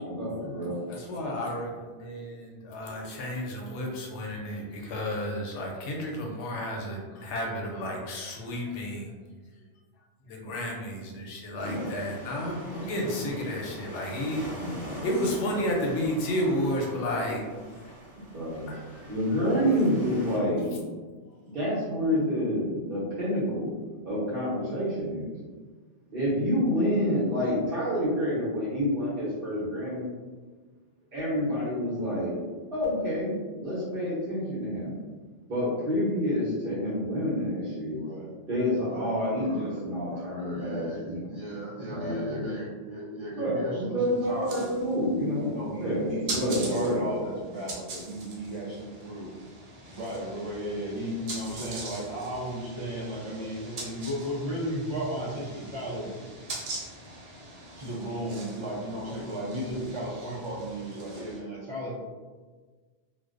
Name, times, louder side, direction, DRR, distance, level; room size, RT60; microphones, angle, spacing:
voice 1, 0.0-0.7 11.6-11.9 14.6-15.1 18.3-18.8 19.1-20.8 21.5-23.7 24.0-25.3 26.1-30.1 31.1-32.4 32.7-34.9 35.5-38.0 38.5-41.4 41.9-42.6 43.3-47.2, equal, 55° right, -10 dB, 1.0 m, -28 dB
voice 2, 0.5-9.1 10.2-14.5 15.0-17.4 17.8-18.0 18.5-19.9 20.4-20.5, left 1 dB, 80° left, 0 dB, 0.9 m, -32 dB
sound 1, 11.6-20.4, equal, 5° left, 0.7 m, -43 dB
voice 3, 37.9-38.3 38.7-44.7 45.4-49.3 49.9-56.1 57.7-62.0, right 1 dB, 30° right, -7 dB, 0.7 m, -35 dB
sound 2, 44.0-61.4, right 2 dB, 90° right, 1.0 m, -42 dB
2.5 x 2.1 x 2.4 m, 1.4 s
omnidirectional pair, 1.2 m